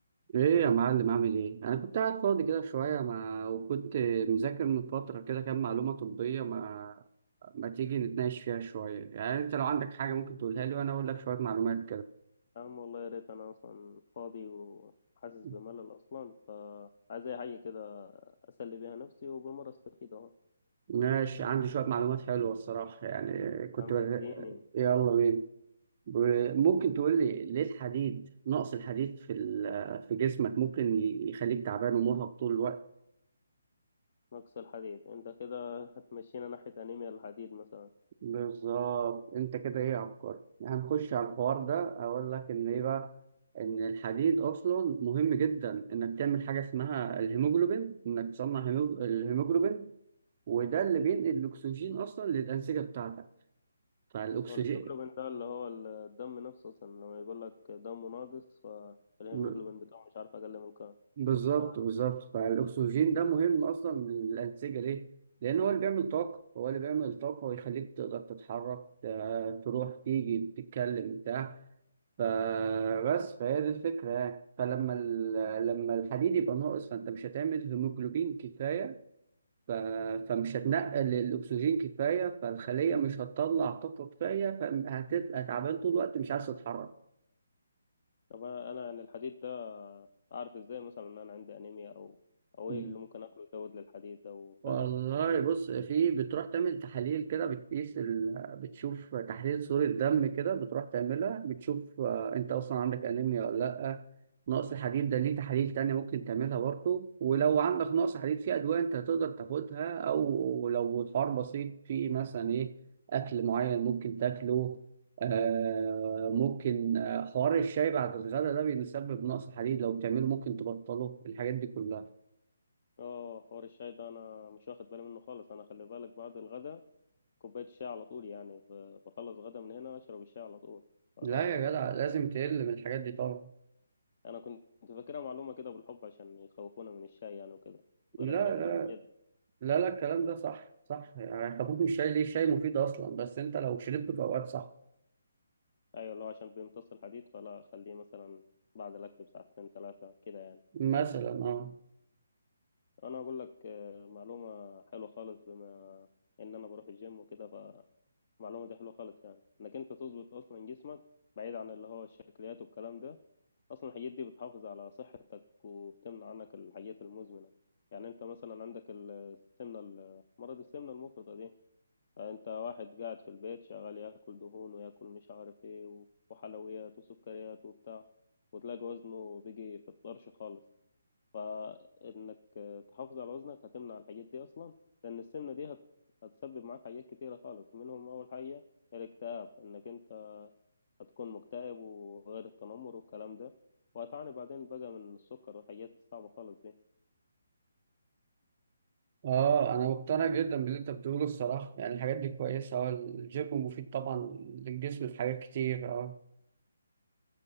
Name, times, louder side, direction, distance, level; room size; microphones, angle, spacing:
voice 1, 0.3-7.0 7.4-12.1 15.4-15.5 20.9-24.5 24.7-25.5 26.1-32.8 38.2-43.1 43.5-49.9 50.5-53.3 54.1-54.9 59.3-59.6 61.2-65.1 65.4-71.6 72.2-79.0 79.7-86.9 92.7-92.8 94.6-104.0 104.5-112.8 113.1-114.8 115.2-122.1 131.2-133.5 138.2-138.9 139.6-144.7 150.7-151.8 199.2-206.2, right 8 dB, 30° right, 0.3 m, -31 dB
voice 2, 12.5-18.3 18.6-20.3 23.8-24.6 34.3-37.9 54.5-60.9 61.6-61.8 62.6-62.7 88.3-92.2 92.5-94.9 123.0-126.8 127.4-130.8 131.2-131.8 134.2-137.8 138.2-139.0 145.9-148.4 148.7-150.6 153.0-156.1 156.4-157.8 158.4-161.0 161.4-163.2 163.7-167.5 167.9-171.5 172.2-178.0 178.5-180.6 181.3-184.7 185.0-185.8 186.2-188.6 188.9-190.5 191.2-193.5 193.9-196.7, left 6 dB, 35° left, 0.4 m, -44 dB
15.5 x 6.7 x 5.5 m
hypercardioid pair, 175°, 0 cm